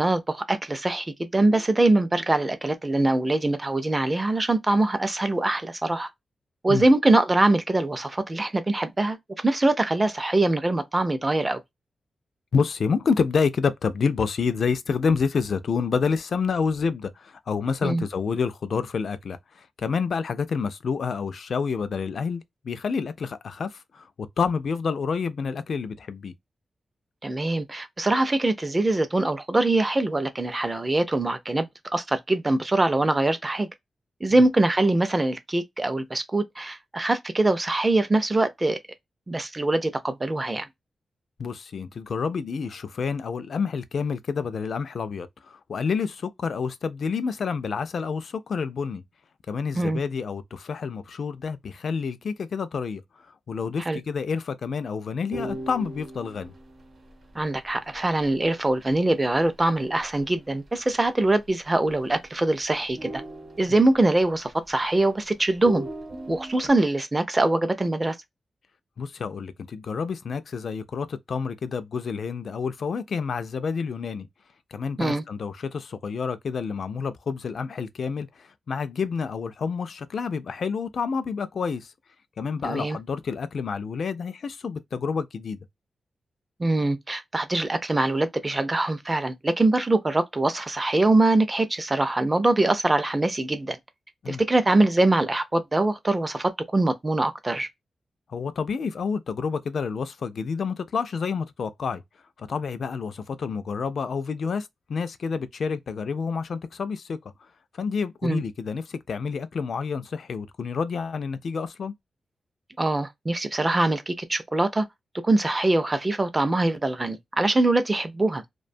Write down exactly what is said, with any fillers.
أنا أطبخ أكل صحّي جدًا، بس دايمًا بارجع للأكلات اللي أنا ولادي متعودين عليها علشان طعمها أسهل وأحلى صراحة. هو إزاي إمم. ممكن أقدر أعمل كده الوصفات اللي إحنا بنحبها وفي نفس الوقت أخلّيها صحّية من غير ما الطعم يتغيّر أوي؟ بُصّي، ممكن تبدئي كده بتبديل بسيط زي استخدام زيت الزيتون بدل السمنة أو الزبدة، أو مثلًا إمم. تزوّدي الخضار في الأكلة. كمان بقى الحاجات المسلوقة أو الشوي بدل القلي بيخلّي الأكل خ أخف والطعم بيفضل قريب من الأكل اللي بتحبيه. تمام. بصراحة فكرة الزيت الزيتون أو الخضار هي حلوة، لكن الحلويات والمعجنات بتتأثّر جدًا بسرعة لو أنا غيّرت حاجة. إزاي إمم. ممكن أخلّي مثلًا الكيك أو البسكوت أخف كده وصحّية في نفس الوقت بس الولاد يتقبّلوها يعني؟ بُصّي، أنتِ تجرّبي دقيق الشوفان أو القمح الكامل كده بدل القمح الأبيض، وقلّلي السكر أو استبدليه مثلًا بالعسل أو السكر البني. كمان إمم. الزبادي أو التفاح المبشور ده بيخلّي الكيكة كده طرية، ولو ضفتِ حلو. كده قرفة كمان أو فانيليا الطعم بيفضل غني. عندك حق فعلا، القرفة والفانيليا بيغيروا الطعم للأحسن جدا، بس ساعات الولاد بيزهقوا لو الأكل فضل صحي كده. إزاي ممكن ألاقي وصفات صحية وبس تشدهم، وخصوصا للسناكس أو وجبات المدرسة؟ بُصّي هاقول لِك، أنتِ تجرّبي سناكس زي كرات التمر كده بجوز الهند أو الفواكه مع الزبادي اليوناني. كمان بقى مم. السندوتشات الصغيّرة كده اللي معمولة بخبز القمح الكامل مع الجبنة أو الحمص شكلها بيبقى حلو وطعمها بيبقى كويس. كمان بقى لو تمام. حضّرتِ الأكل مع الولاد هيحسّوا بالتجربة الجديدة. مم. تحضير الأكل مع الولاد ده بيشجعهم فعلا، لكن برضه جربت وصفة صحية وما نجحتش صراحة، الموضوع بيأثر على حماسي جدا. إمم. تفتكر أتعامل إزاي مع الإحباط ده وأختار وصفات تكون مضمونة أكتر؟ هو طبيعي في أول تجربة كده للوصفة الجديدة ما تطلعش زي ما تتوقعي، فتابعي بقى الوصفات المجربة أو فيديوهات ناس كده بتشارك تجاربهم عشان تكسبي الثقة. فانتي قوليلي كده نفسك تعملي أكل معين صحي وتكوني راضية عن النتيجة أصلا؟ آه، نفسي بصراحة أعمل كيكة شوكولاتة تكون صحية وخفيفة وطعمها يفضل غني علشان الولاد يحبوها.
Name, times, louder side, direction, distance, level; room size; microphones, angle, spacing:
voice 1, 0.0-6.1 6.6-9.2 9.4-11.6 17.8-18.0 27.2-33.7 34.2-38.8 39.3-40.7 49.8-50.0 53.8-54.0 57.4-63.2 63.6-65.9 66.3-68.2 75.0-75.2 82.6-83.0 86.6-93.8 94.3-97.7 108.2-108.4 112.8-114.9 115.2-118.4, right 2 dB, 20° right, 0.4 m, -23 dB
voice 2, 12.5-26.3 41.4-49.0 49.5-53.0 53.5-56.5 69.0-74.3 74.7-81.9 82.4-85.6 94.2-94.4 98.3-102.0 102.4-107.2 107.8-111.9, left 5 dB, 60° left, 0.3 m, -28 dB
sound 1, 55.3-60.3 60.6-60.7 61.0-61.5 61.8-62.5 62.8-65.1 65.5-66.7, right 1 dB, 40° right, 0.9 m, -40 dB
2.5 x 2.2 x 2.5 m
wide cardioid pair, 145°, 0 cm